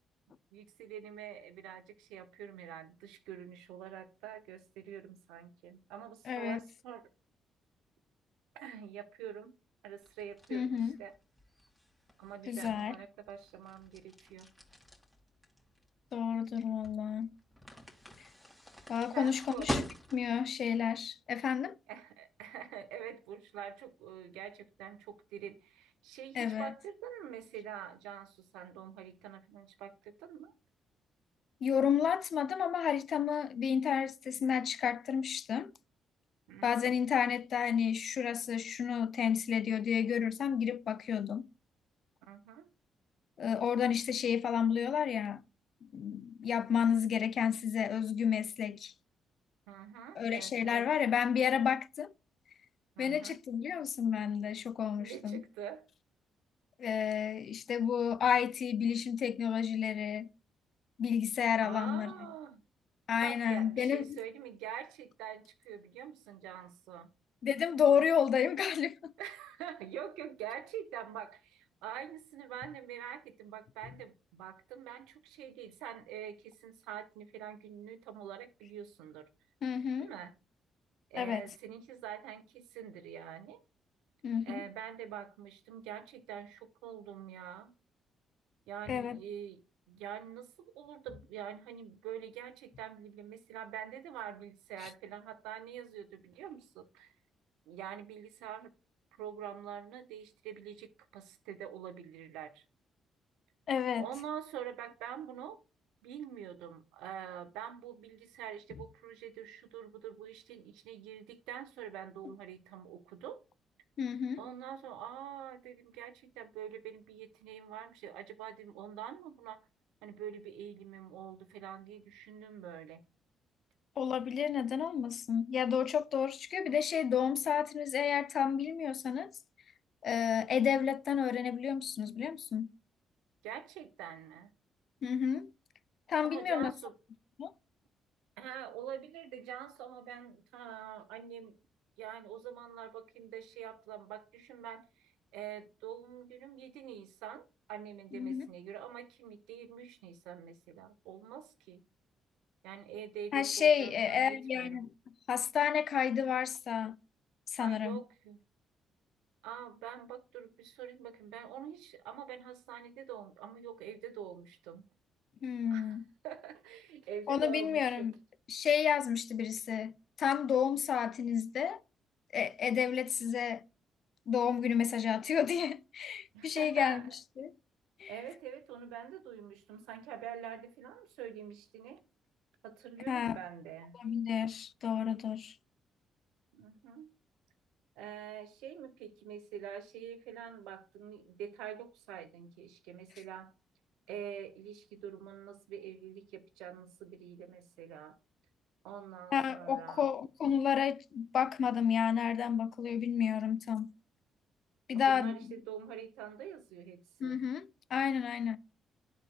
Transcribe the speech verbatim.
Yükselenime birazcık şey yapıyorum herhalde. Dış görünüş olarak da gösteriyorum sanki. Ama bu sıralar Evet. spor yapıyorum. Ara sıra Hı yapıyorum hı. işte. Ama düzenli Güzel. olarak da başlamam gerekiyor. Doğrudur valla. Daha konuş konuş Bu bitmiyor şeyler. Efendim? evet, burçlar çok e, gerçekten çok derin. Şey, hiç Evet. baktırdın mı mesela Cansu, sen doğum haritana falan hiç baktırdın mı? Yorumlatmadım ama haritamı bir internet sitesinden çıkarttırmıştım. Bazen Hmm. internette hani şurası şunu temsil ediyor diye görürsem girip bakıyordum. Aha. Ee, oradan işte şeyi falan buluyorlar ya, yapmanız gereken size özgü meslek. Aha. Öyle Evet, şeyler var evet. ya, ben bir ara baktım ve ne Aha. çıktı biliyor musun, ben de şok Ne olmuştum. çıktı? Ee, işte bu I T, bilişim teknolojileri, bilgisayar alanları. Aa, bak ya, Aynen. bir şey Benim söyleyeyim mi? Gerçekten çıkıyor, biliyor musun Cansu? dedim doğru yoldayım galiba. Yok yok, gerçekten bak. Aynısını ben de merak ettim. Bak, ben de baktım. Ben çok şey değil. Sen e, kesin saatini falan, gününü tam olarak biliyorsundur. Hı hı. Değil mi? E, Evet. seninki zaten kesindir yani. Hı hı. E, ben de bakmıştım. Gerçekten şok oldum ya. Evet. Yani e, yani nasıl olur da, yani hani böyle gerçekten bile bile, mesela bende de var bilgisayar falan, hatta ne yazıyordu biliyor musun? Yani bilgisayar programlarını değiştirebilecek kapasitede olabilirler. Evet. Ondan sonra bak, ben bunu bilmiyordum. Ee, ben bu bilgisayar işte, bu projedir, şudur budur, bu işin içine girdikten sonra ben doğum haritamı okudum. Hı hı. Ondan sonra aa dedim, gerçekten böyle benim bir yeteneğim varmış ya. Acaba dedim, ondan mı buna hani böyle bir eğilimim oldu falan diye düşündüm böyle. Olabilir, neden olmasın? Ya da o çok doğru çıkıyor. Bir de şey, doğum saatinizi eğer tam bilmiyorsanız e, E-Devlet'ten öğrenebiliyor musunuz, biliyor musun? Gerçekten mi? Hı hı. Tam Ama bilmiyorum nasıl Cansu, olduğunu. ha, olabilir de Cansu, ama ben ta annem, yani o zamanlar bakayım da şey yaptılar. Bak düşün, ben e, doğum günüm yedi Nisan annemin Hı hı. demesine göre, ama kimlikte yirmi üç Nisan mesela. Olmaz ki. Yani Ha E-Devlet'te şey, e, olacağını eğer yani zannetmiyorum. hastane kaydı varsa sanırım. Yok. Aa, ben bak, dur bir sorayım bakın. Ben onu hiç, ama ben hastanede doğum, ama yok, evde doğmuştum. Hmm. Evde Onu bilmiyorum. doğmuştum. Şey yazmıştı birisi. Tam doğum saatinizde e- E-Devlet size doğum günü mesajı atıyor diye bir şey gelmişti. Evet evet, onu ben de duymuştum. Sanki haberlerde falan mı söylemiştiniz? Hatırlıyorum Ha, ben de. olabilir. Doğrudur. Hı hı. Ee, şey mi peki, mesela şeye falan baktın, detaylı okusaydın keşke. Mesela e, ilişki durumun, nasıl bir evlilik yapacaksın, nasıl biriyle mesela. Ondan Ha, o, sonra ko- konulara hiç bakmadım ya. Nereden bakılıyor bilmiyorum tam. Bir daha. bunlar işte doğum haritanda yazıyor Hı hepsi. hı. Aynen aynen.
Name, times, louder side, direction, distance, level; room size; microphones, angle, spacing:
voice 1, 0.5-7.1 8.5-9.6 9.8-11.1 12.2-14.5 19.1-19.7 21.9-30.5 36.5-36.9 42.3-42.7 49.7-50.8 53.0-53.4 55.0-55.9 61.6-62.6 63.1-67.1 69.2-79.3 80.0-80.3 81.1-83.6 84.5-87.7 88.7-97.1 97.7-98.7 99.2-102.6 104.0-105.6 106.0-113.4 114.4-119.6 120.0-123.0 133.4-134.5 136.2-136.9 138.4-141.5 142.0-151.8 152.6-154.8 157.6-158.4 159.4-164.8 165.7-166.0 166.2-168.1 176.3-177.1 178.1-182.0 182.6-184.0 186.5-187.1 188.0-193.5 194.1-198.2 198.8-200.1 204.9-207.4, right 9 dB, 75° right, 0.7 m, -46 dB
voice 2, 6.3-6.6 10.5-10.9 12.5-12.9 16.1-17.3 18.9-19.8 20.1-21.7 26.3-26.7 31.6-35.7 36.6-41.5 43.4-45.4 45.9-48.9 50.2-52.1 53.0-55.4 56.8-60.3 61.0-62.1 63.1-64.2 67.4-69.1 79.6-80.1 81.1-81.5 84.2-84.6 88.9-89.2 103.7-104.1 114.0-114.4 124.0-129.3 130.0-132.7 135.0-135.5 136.1-136.7 137.4-137.5 148.1-148.5 153.3-154.9 155.3-157.0 157.5-158.0 165.4-166.0 167.3-168.1 168.5-171.8 172.3-173.6 174.3-177.1 177.4-177.5 178.0-178.1 183.1-183.4 184.0-185.5 199.3-203.9 204.9-205.6 207.2-208.6, left 8 dB, 60° left, 0.4 m, -31 dB
sound 1, 10.0-20.4, equal, 5° left, 2.1 m, -44 dB
11.5 x 4.0 x 2.3 m
hypercardioid pair, 45°, 0 cm